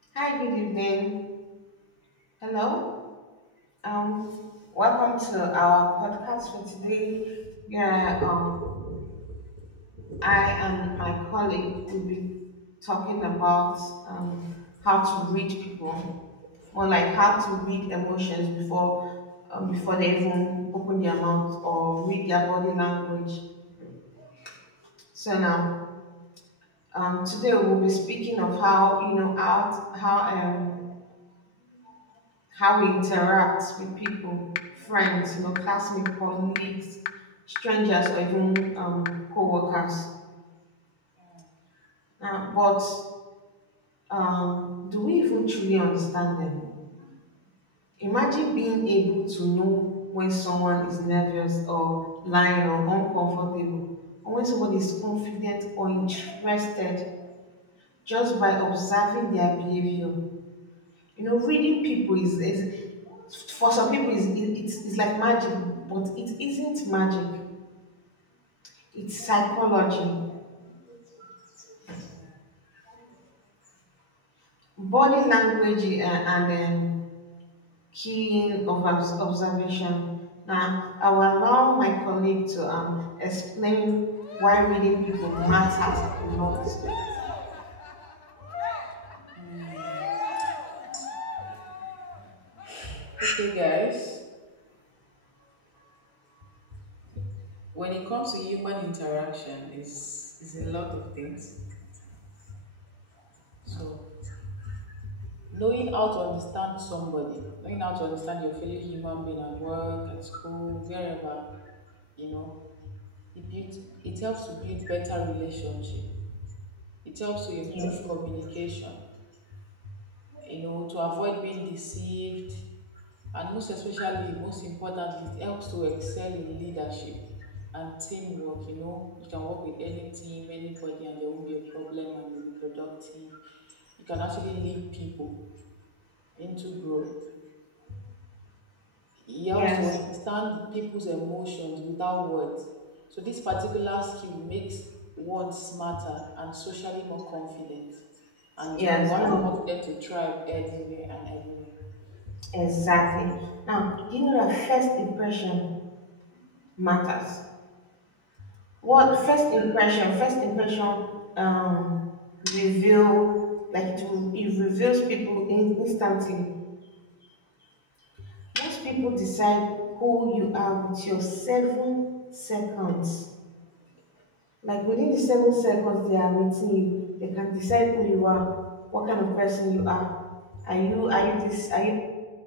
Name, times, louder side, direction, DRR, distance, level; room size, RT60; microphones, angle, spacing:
voice 1, 0.1-1.2 2.4-2.8 3.8-4.3 4.7-7.4 7.7-8.5 10.2-12.2 12.8-14.5 14.8-16.1 16.7-18.9 19.5-23.4 23.8-23.9 24.4-24.5 25.1-25.7 26.9-30.8 32.5-34.4 34.8-36.7 37.5-40.0 42.2-43.0 44.1-46.7 48.0-49.9 50.1-53.8 54.2-57.0 58.1-60.2 61.2-62.8 63.1-67.3 68.9-70.2 71.2-71.3 71.9-72.0 74.8-76.9 77.9-80.1 80.4-80.7 81.0-84.0 84.4-85.9 86.2-86.5 90.0-90.5 90.9-91.1 92.7-92.9 93.2-93.3 117.7-117.9 139.5-139.8 148.8-149.4 152.5-153.3 153.7-155.7 156.8-157.4 158.8-161.1 161.4-162.0 162.4-163.4 163.7-166.5 168.5-172.0 172.3-173.2 174.6-176.9 177.2-178.4 178.9-180.1 180.6-181.9, left 1 dB, 25° left, -3 dB, 3.4 m, -24 dB
voice 2, 8.1-9.2 10.0-10.4 10.9-11.1 16.1-16.2 41.2-41.5 72.0-72.3 85.3-87.2 89.4-90.1 92.6-94.2 95.7-95.8 96.4-96.5 97.1-97.3 97.7-101.7 102.5-102.6 103.6-104.8 105.0-111.4 112.2-112.5 112.8-112.9 113.3-113.7 114.0-116.5 117.0-119.0 119.8-119.9 120.4-122.6 123.2-127.2 127.5-133.6 134.1-135.3 136.4-137.1 137.9-138.0 139.3-142.7 143.2-144.8 145.2-147.9 148.6-152.6 158.4-158.5 168.2-168.3 179.8-179.9 180.5-180.6, equal, 55° right, -3 dB, 0.6 m, -33 dB
sound 1, 34.1-34.2 34.6-34.7 35.1-35.2 35.6-35.7 36.1-36.2 36.6-36.7 37.1-37.2 37.6-37.7 38.1-38.2 38.6-38.7 39.1-39.2, left 15 dB, 85° left, 2.2 m, -29 dB
Cheering, 84.2-92.2 92.6-92.7 93.1-94.1, left 4 dB, 55° left, 1.1 m, -35 dB
14.0 x 13.5 x 4.9 m, 1.3 s
omnidirectional pair, 3.8 m